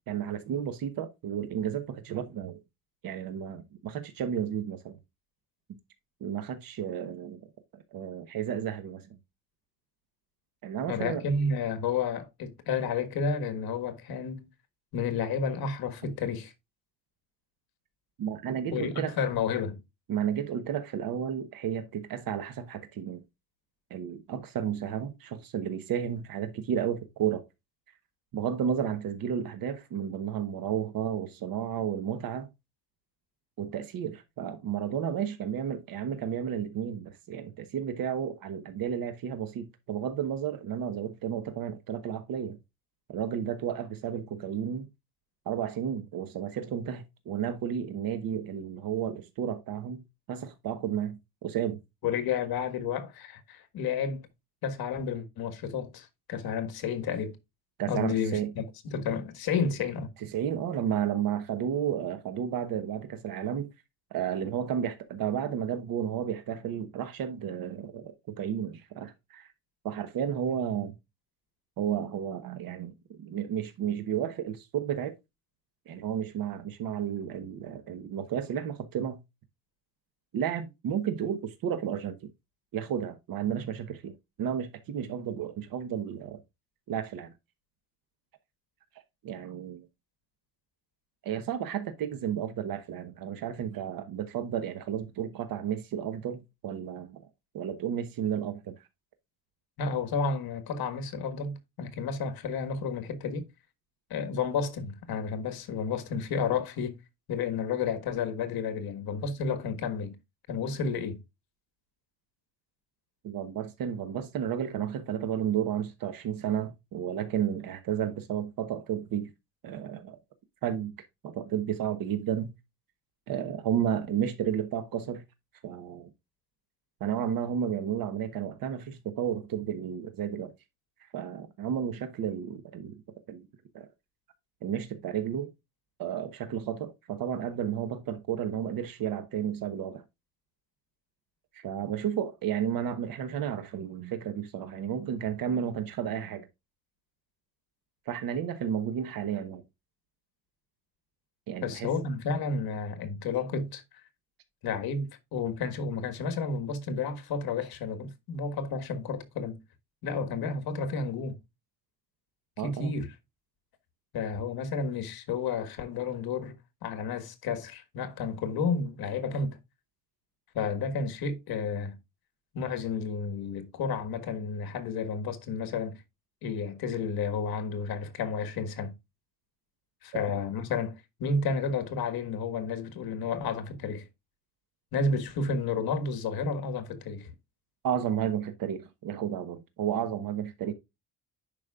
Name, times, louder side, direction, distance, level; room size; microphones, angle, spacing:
voice 1, 0.1-2.6 3.0-5.0 5.7-5.8 6.2-7.4 7.9-9.0 10.6-11.2 18.2-19.1 20.1-23.2 23.9-27.4 28.3-32.5 33.6-42.6 43.1-44.9 45.5-50.0 50.3-51.8 57.8-58.5 60.2-63.7 64.1-69.5 69.8-71.0 71.8-75.1 75.9-79.2 80.3-82.3 82.7-86.4 86.9-87.3 89.2-89.9 91.2-97.2 97.5-98.7 113.2-119.3 119.6-120.2 120.6-121.0 121.2-122.5 123.3-125.2 125.6-126.1 127.0-130.5 131.1-133.0 133.3-133.5 133.7-133.9 134.6-135.5 136.0-140.0 141.5-146.5 148.1-149.6 151.5-151.9 162.6-162.9 187.8-190.7, right 9 dB, 65° right, 1.1 m, -32 dB
voice 2, 10.9-14.5 14.9-16.5 18.7-19.8 52.0-54.3 54.6-57.4 57.9-60.1 99.8-103.5 104.1-107.0 107.3-110.2 110.5-111.2 151.6-153.8 154.6-159.6 160.0-161.4 162.6-163.1 164.1-169.6 170.6-172.0 172.5-176.0 176.4-178.9 180.0-184.0 184.9-187.3, left 5 dB, 70° left, 1.6 m, -31 dB
10.5 x 5.2 x 2.4 m
cardioid pair, 175°, 38 cm